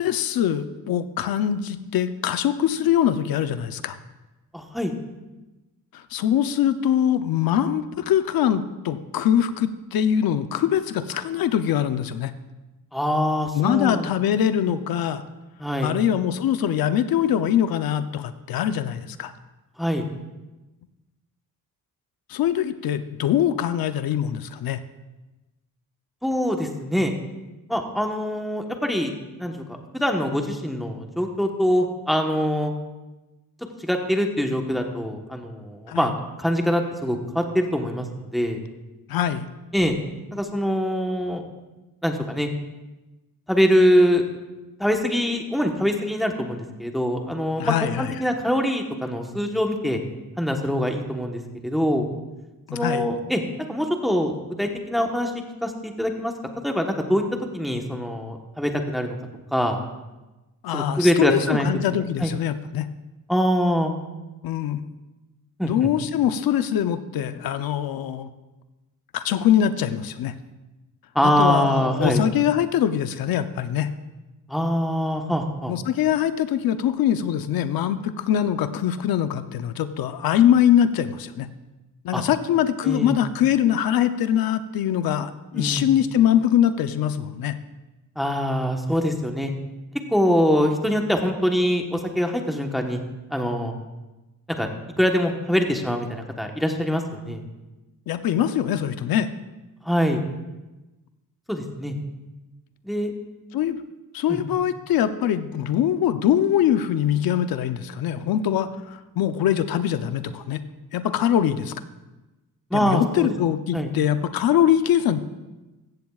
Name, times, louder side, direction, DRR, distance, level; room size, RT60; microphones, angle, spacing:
voice 1, 0.0-4.0 6.1-12.3 13.5-15.2 15.8-19.3 22.3-24.8 35.9-36.1 39.1-39.4 47.6-48.1 52.7-53.1 60.6-62.9 64.4-64.8 65.6-68.3 69.1-70.3 71.2-73.9 75.7-81.5 82.0-87.6 98.1-99.3 103.5-103.8 104.1-110.6 110.9-111.7 112.7-115.2, left 10 dB, 80° left, 11 dB, 0.7 m, -23 dB
voice 2, 4.5-4.9 12.9-14.1 15.6-15.9 19.8-20.1 26.2-27.1 27.7-29.1 29.4-29.5 29.9-32.7 33.8-36.1 36.4-38.6 39.7-39.9 40.3-41.4 42.0-42.5 43.5-44.2 44.8-50.0 50.4-52.0 52.7-53.4 53.7-55.3 55.6-56.3 56.6-57.2 57.5-59.2 59.5-59.8 60.7-61.7 62.2-62.3 63.3-63.9 65.6-65.9 71.1-72.2 74.5-75.7 82.1-82.2 82.8-83.2 85.5-85.9 88.2-89.5 90.1-93.0 93.3-93.7 94.6-94.7 95.0-97.4 99.8-100.2 101.5-101.9 102.8-103.1 104.3-104.4 112.7-113.4 113.7-113.9, equal, ahead, 3 dB, 1.1 m, -23 dB
15.5 x 14.5 x 2.4 m, 1.1 s
cardioid pair, 145°, 35 cm